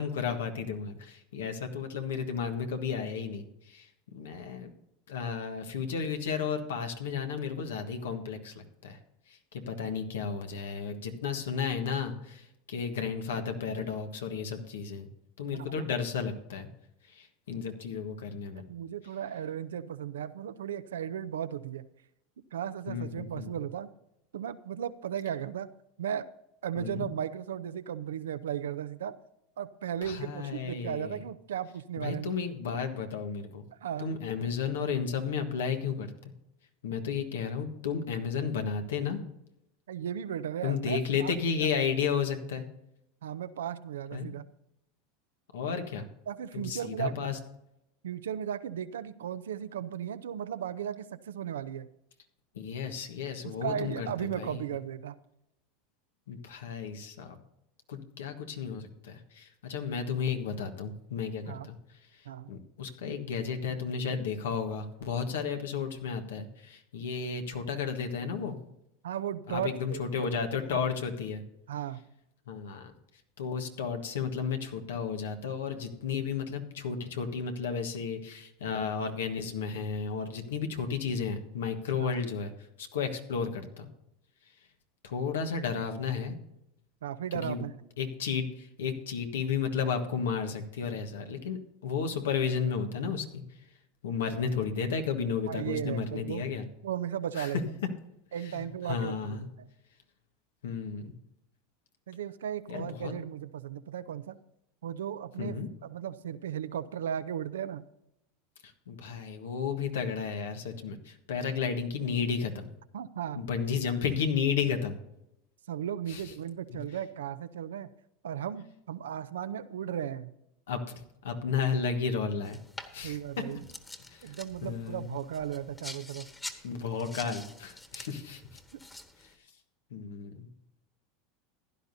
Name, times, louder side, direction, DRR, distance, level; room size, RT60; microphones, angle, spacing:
voice 1, 0.0-3.9 4.1-4.7 5.1-9.0 9.3-15.1 15.4-16.7 17.1-18.6 22.9-23.5 26.7-27.1 30.0-31.2 32.0-33.6 34.0-36.3 36.8-39.2 40.6-42.6 44.1-44.3 45.5-46.1 46.5-47.4 52.5-54.6 56.3-57.4 57.9-61.8 62.1-62.2 62.5-68.6 69.5-71.4 72.5-72.9 73.4-82.5 82.8-83.9 85.0-86.4 87.3-87.6 88.0-91.6 91.8-93.4 94.0-96.7 97.4-97.5 98.4-99.5 100.6-101.1 102.7-103.1 105.4-105.7 108.6-112.7 113.3-115.0 116.1-116.2 120.7-122.6 122.9-123.2 124.1-124.3 124.6-125.2 126.6-128.6 129.9-130.5, left 6 dB, 90° left, 6 dB, 1.4 m, -33 dB
voice 2, 18.5-21.8 22.5-23.9 24.3-25.7 26.0-26.3 26.6-29.2 29.6-32.4 33.8-34.1 39.9-41.3 41.6-41.7 43.2-44.5 46.3-47.1 48.0-51.9 53.4-55.2 61.5-61.7 62.2-62.5 69.0-70.0 70.7-70.8 71.7-72.0 82.0-82.2 87.0-87.7 95.5-96.5 96.8-97.6 98.3-99.7 102.1-104.4 104.8-105.6 105.8-107.8 112.9-113.4 115.7-117.9 118.2-120.3 123.0-123.6 124.2-126.3, right 9 dB, 90° right, 14 dB, 0.6 m, -36 dB
sound 1, 122.4-129.3, left 2 dB, 10° left, 1.4 m, -47 dB
15.5 x 11.0 x 2.7 m, 0.83 s
hypercardioid pair, 105°, 0 cm